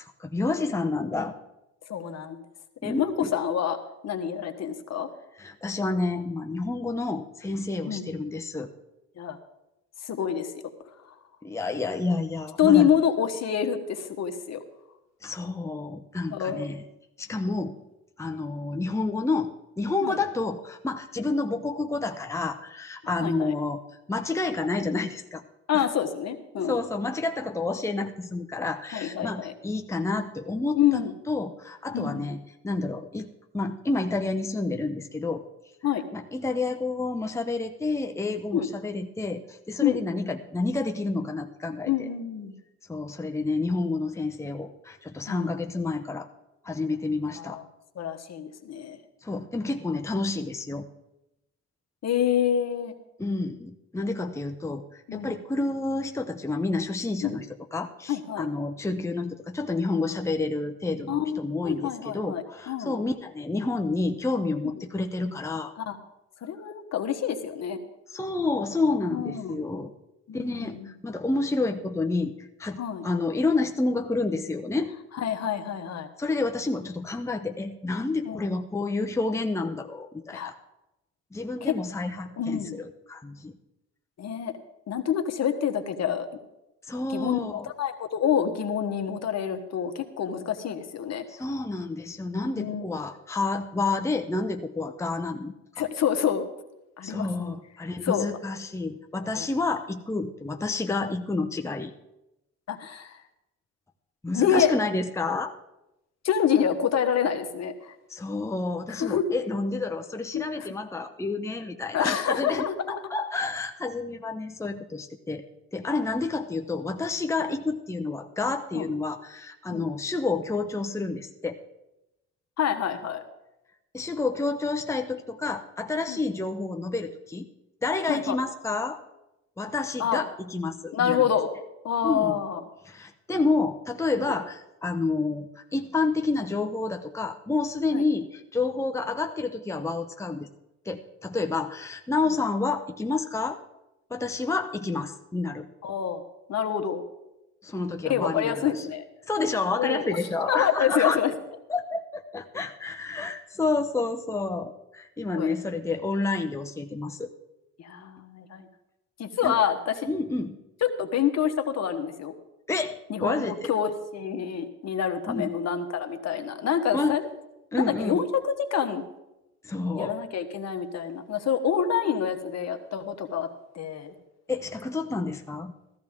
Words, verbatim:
そっか、美容師さんなんだ。そうなんです。え、まこさんは何やられてるんですか？私はね、今日本語の先生をしてるんです。いや、すごいですよ。いやいやいやいや、人に物を教えるってすごいですよ。そう、なんかね、しかも、あの、日本語の、日本語だと、まあ、自分の母国語だから、あの、間違いがないじゃないですか。ああ、そうですね。うん、そうそう、間違ったことを教えなくて済むから、まあ、いいかなって思ったのと、うん、あとはね、なんだろう、いまあ、今イタリアに住んでるんですけど、はいまあ、イタリア語も喋れて、英語も喋れて、うん、でそれで何か、何ができるのかなって考えて、うん、そう、それでね、日本語の先生をちょっとさんかげつまえから始めてみました。素晴らしいですね。そう、でも結構ね、楽しいですよ。えー、うん。なんでかっていうと、やっぱり来る人たちはみんな初心者の人とか、はいはい、あの中級の人とか、ちょっと日本語喋れる程度の人も多いんですけど、そう、みんなね、日本に興味を持ってくれてるから。あ、それはなんか嬉しいですよね。そう、そうなんですよ。うん、でね、また面白いことに、は、はい、あの、いろんな質問が来るんですよね。はいはいはいはい。それで私もちょっと考えて、え、なんでこれはこういう表現なんだろうみたいな。自分でも再発見する感じ。ね、なんとなく喋ってるだけじゃ疑問に持たないことを疑問に持たれると結構難しいですよね。そうなんですよ。なんでここは「は」「で、なんでここは「が」なの？そうそう。あります。そう、あれ難しい。私は行くと私が行くの違い。あ、難しくないですか？瞬時には答えられないですね。そう、私もえ、なんでだろう、それ調べてまた言うねみたいな。初めはね、そういうことしてて。で、あれなんでかっていうと、私が行くっていうのは、がっていうのは、あの、主語を強調するんですって。はいはいはい。主語を強調したいときとか、新しい情報を述べるとき、誰が行きますか？私が行きます。なるほど。あ、うん、でも、例えば、あの、一般的な情報だとか、もうすでに情報が上がっているときは和を使うんですって。例えば、なおさんは行きますか？私は行きますになる。ああ、なるほど。その時はわかりやすいですね。そうでしょ？わかりやすいでしょ？そうそうそう。今ね、それでオンラインで教えてます。いやー、偉いな。実は私、うんうん、ちょっと勉強したことがあるんですよ。え？日本語教師になるためのなんたらみたいな。なんか、なんだっけ、よんひゃくじかんやらなきゃいけないみたいな。それオンラインのやつでやったことがあって。え、資格取ったんですか？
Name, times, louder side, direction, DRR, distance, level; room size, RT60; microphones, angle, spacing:
voice 1, 0.0-1.3 2.8-3.3 5.4-8.7 11.4-13.0 15.2-16.8 17.2-17.8 18.2-23.8 24.1-25.4 25.7-25.9 26.6-32.4 32.6-33.3 33.5-35.4 36.1-42.1 42.9-46.3 46.6-47.6 49.2-50.9 53.2-54.8 55.1-57.5 57.7-65.7 68.1-69.9 70.3-72.8 73.0-74.9 76.2-80.5 81.3-83.5 86.9-87.7 91.3-95.8 97.0-101.9 104.2-105.5 108.1-115.4 115.7-121.6 123.9-127.5 127.8-129.0 129.6-131.2 132.0-132.3 132.8-140.5 140.9-143.6 144.1-145.7 147.6-148.9 149.3-151.2 151.7-157.3 159.4-159.6 160.1-160.6 162.7-163.7 165.3-165.5 166.9-167.2 167.7-168.2 169.6-170.2 174.5-175.7, left 3 dB, 10° left, 5 dB, 0.7 m, -29 dB
voice 2, 1.9-2.4 2.8-3.8 4.0-5.1 7.9-8.1 9.2-9.4 10.0-10.5 12.6-14.6 16.3-16.7 17.3-17.5 20.0-20.2 23.2-23.5 25.7-26.8 28.9-29.5 30.7-31.1 31.9-32.3 35.8-36.0 38.5-38.7 39.8-40.0 41.9-42.5 45.3-45.5 47.4-47.6 47.9-49.0 52.0-52.9 55.1-55.4 57.2-57.4 58.1-58.5 61.1-61.4 61.6-62.9 65.8-66.0 66.4-67.8 69.1-69.6 70.3-70.9 72.8-73.0 75.1-76.1 78.2-78.4 80.3-80.5 81.6-81.7 82.4-82.8 84.2-84.5 84.9-86.3 87.1-91.3 92.5-92.9 95.8-96.5 97.0-97.5 98.0-98.3 99.2-99.5 102.7-103.2 104.3-104.7 106.2-107.9 108.9-109.2 110.3-110.7 111.9-113.0 118.7-118.9 119.7-119.9 122.6-123.2 126.1-126.2 128.1-128.4 130.0-130.2 130.9-131.5 131.8-132.6 134.2-134.3 137.9-138.1 142.3-142.4 145.8-146.2 146.5-147.0 148.1-149.0 149.8-150.2 150.5-151.3 155.3-155.5 157.8-158.7 159.2-160.0 160.8-162.3 163.1-167.2 167.8-169.0 169.9-173.5 173.7-174.1, left 9 dB, 60° left, 6 dB, 1.3 m, -27 dB
14.5 x 14.0 x 3.7 m, 0.93 s
cardioid pair, 90°, 30 cm